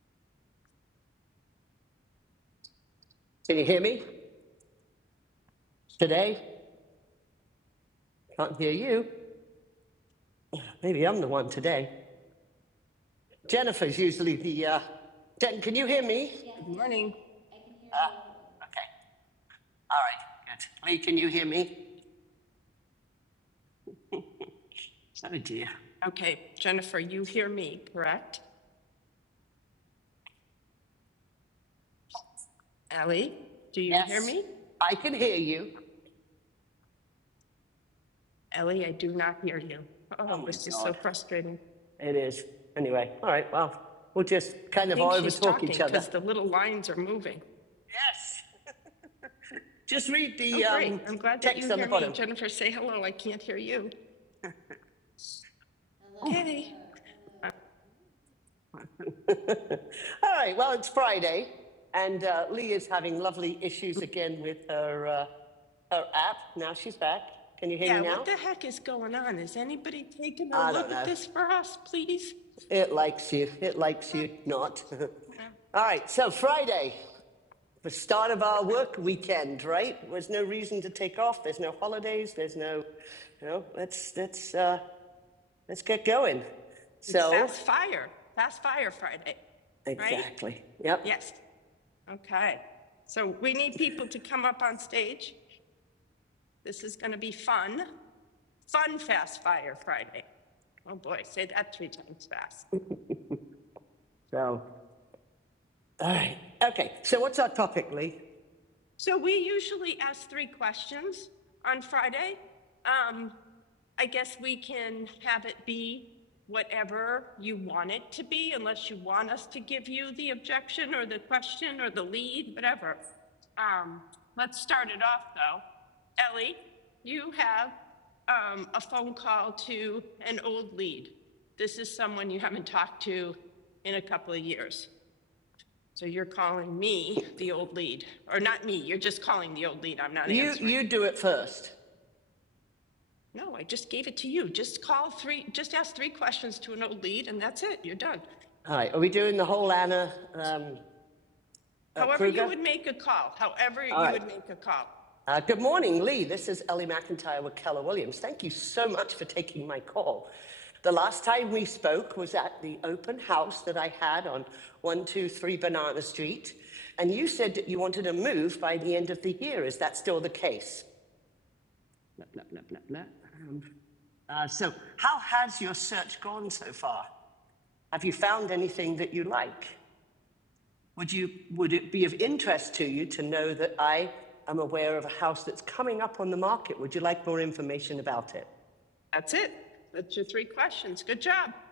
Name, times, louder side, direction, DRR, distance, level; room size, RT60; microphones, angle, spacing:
voice 1, 3.5-4.1 6.0-6.4 8.4-9.0 10.5-11.9 13.4-14.9 15.4-16.3 17.9-18.1 18.7-18.9 19.9-20.2 20.5-21.7 23.9-24.2 24.7-24.9 25.2-25.8 33.9-34.3 34.8-35.7 40.3-40.9 42.0-42.4 42.8-43.7 44.1-46.0 47.9-48.4 49.4-49.6 49.9-51.0 51.4-52.1 54.4-54.5 56.2-56.4 58.7-61.5 61.9-65.3 65.9-67.2 67.6-68.2 70.5-71.1 72.7-75.1 75.7-77.1 77.8-84.8 85.7-86.5 87.0-87.5 89.9-90.5 90.8-91.0 104.3-104.6 106.0-106.3 106.6-108.1 140.3-141.7 148.6-150.8 152.0-152.5 153.9-154.2 155.3-170.8 172.3-172.6 172.9-173.1 173.3-173.7 174.3-177.1 177.9-179.7 181.0-184.1 184.5-188.4, right 2 dB, 15° right, 13 dB, 0.7 m, -29 dB
voice 2, 15.8-17.1 17.5-18.2 18.5-18.6 56.0-57.5, right 1 dB, 30° right, 0 dB, 3.3 m, -51 dB
voice 3, 16.7-17.1 26.0-28.2 32.1-32.2 32.9-33.3 33.7-34.4 38.5-39.9 40.2-41.6 45.0-47.4 50.5-53.9 55.2-55.4 56.3-56.6 57.4-57.5 67.8-72.3 74.1-74.2 75.4-75.5 87.3-88.1 88.4-89.3 90.0-90.2 91.0-91.2 92.1-92.6 93.1-95.3 96.6-97.9 98.7-100.2 100.9-102.5 109.0-111.3 111.6-112.4 112.8-113.3 114.0-116.0 116.5-123.0 123.6-124.0 124.4-125.6 126.2-126.5 127.0-127.7 128.3-131.0 131.6-133.4 133.8-134.9 136.0-140.7 143.3-148.2 152.0-154.9 189.1-189.5 189.9-191.5, left 5 dB, 85° left, 16 dB, 0.7 m, -31 dB
25.0 x 15.0 x 7.6 m, 1.4 s
head